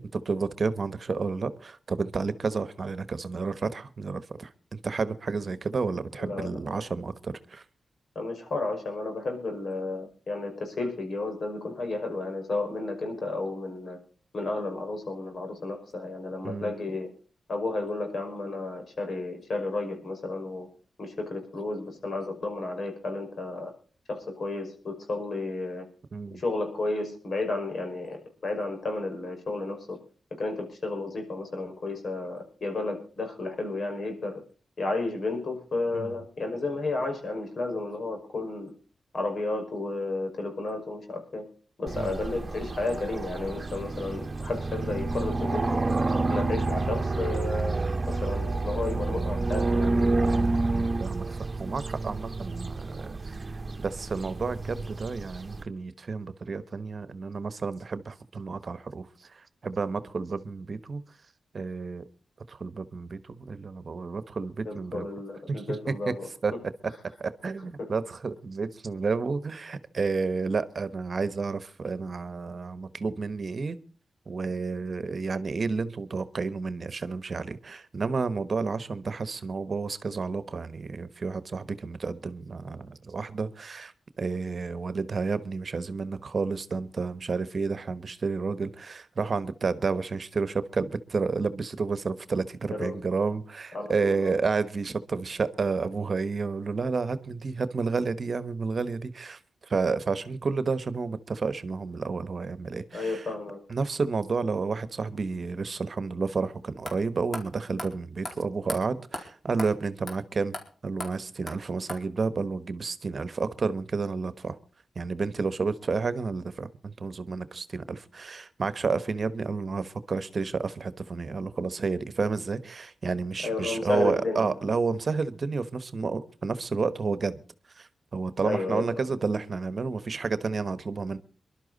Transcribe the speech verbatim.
انت بتقبض كام وعندك شقة ولا لا؟ طب انت عليك كذا واحنا علينا كذا، نقرا الفاتحة نقرا الفاتحة. انت حابب حاجة زي كده ولا بتحب لا العشم اكتر؟ مش حوار، عشان أنا بحب ال يعني التسهيل في الجواز ده بيكون حاجة حلوة، يعني سواء منك أنت أو من من أهل العروسة ومن العروسة نفسها. يعني لما امم. تلاقي أبوها يقول لك يا عم أنا شاري شاري راجل مثلا، ومش فكرة فلوس بس، أنا عايز أطمن عليك، هل أنت شخص كويس بتصلي، امم. شغلك كويس، بعيد عن يعني بعيد عن ثمن الشغل نفسه، لكن أنت بتشتغل وظيفة مثلا كويسة، جايبالك دخل حلو، يعني يقدر يعيش بنته في امم. يعني زي ما هي عايشة. يعني مش لازم اللي هو تكون عربيات وتليفونات ومش عارف ايه، بس على الأقل تعيش حياة كريمة. يعني أنت مثلا محدش يقدر يفرض في بنته إنها تعيش مع شخص آه، مثلا اللي هو يمرمطها في حياته يعني. فاهمك صح ومعاك حق عامة. آه، بس موضوع الجد ده يعني ممكن يتفهم بطريقة تانية، إن أنا مثلا بحب أحط النقط على الحروف. بحب لما أدخل باب من بيته. آه، أدخل باب من بيته، إيه اللي أنا بقوله؟ بدخل البيت من تدخل بابه. ال- البيت من بابه. بدخل البيت من بابه. آه لا، أنا عايز أعرف أنا مطلوب مني إيه، ويعني إيه اللي أنتوا متوقعينه مني عشان أمشي عليه. إنما موضوع العشم ده حاسس إن هو بوظ كذا علاقة. يعني في واحد صاحبي كان متقدم مع واحدة، إيه والدها يا ابني مش عايزين منك خالص، ده انت مش عارف ايه، ده احنا بنشتري راجل. راحوا عند بتاع الدهب عشان يشتروا شبكة، البت لبسته مثلا في ثلاثين يا أربعين راجل جرام. على طول إيه آه. قاعد بيشطب الشقة، ابوها ايه يقول له لا لا هات من دي، هات من الغالية دي، اعمل من الغالية دي. ف... فعشان كل ده عشان هو ما اتفقش معاهم من الاول هو هيعمل ايه. أيوة فاهمك. نفس الموضوع لو واحد صاحبي لسه الحمد لله فرحه كان قريب، أول ما دخل باب من بيته أبوه قعد قال له يا ابني أنت معاك كام؟ قال له معايا ستين ألف مثلا أجيب دهب. قال له تجيب بستين ألف، أكتر من كده أنا اللي هدفعه. يعني بنتي لو شربت في أي حاجة أنا اللي دافعها، أنت مطلوب منك ستين ألف. معاك شقة فين يا ابني؟ قال له أنا هفكر أشتري شقة في الحتة الفلانية. قال له خلاص هي دي. فاهم إزاي؟ يعني مش أيوة، هو مش مسهل هو الدنيا. آه لا، هو مسهل الدنيا وفي نفس الوقت في نفس الوقت هو جد. هو طالما احنا أيوة قلنا أيوة. كذا ده اللي احنا هنعمله، مفيش حاجة تانية أنا هطلبها منه.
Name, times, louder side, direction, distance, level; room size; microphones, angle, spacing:
voice 1, 0.0-7.6 16.4-16.7 26.1-26.4 35.9-36.2 41.9-42.2 50.3-53.4 53.8-61.0 61.5-62.1 62.5-65.1 65.5-66.1 66.4-66.5 67.2-73.8 74.3-103.2 103.7-110.6 110.8-114.6 114.9-127.4 127.8-131.2, right 4 dB, 55° right, 1.1 m, -31 dB
voice 2, 6.2-6.6 8.2-14.0 14.3-17.1 17.5-20.7 21.0-23.7 24.1-25.9 26.3-30.0 30.3-34.4 34.8-38.7 39.1-41.5 41.8-45.8 46.3-47.8 48.1-49.9 64.7-66.3 67.8-67.9 92.7-92.9 93.7-94.3 102.9-103.6 123.4-124.5 128.4-128.8, left 2 dB, 60° left, 5.4 m, -32 dB
sound 1, 41.9-55.6, right 3 dB, 35° right, 1.3 m, -29 dB
sound 2, 106.4-106.5 106.8-107.0 107.3-107.4 107.8-107.9 108.2-108.4 108.7-108.8 109.1-109.2 109.6-109.7 110.1-110.2 110.5-110.6 111.0-111.1 111.5-111.6 111.9-112.0, left 1 dB, 45° left, 4.3 m, -36 dB
22.5 x 12.0 x 4.1 m
cardioid pair, 55°, 0 cm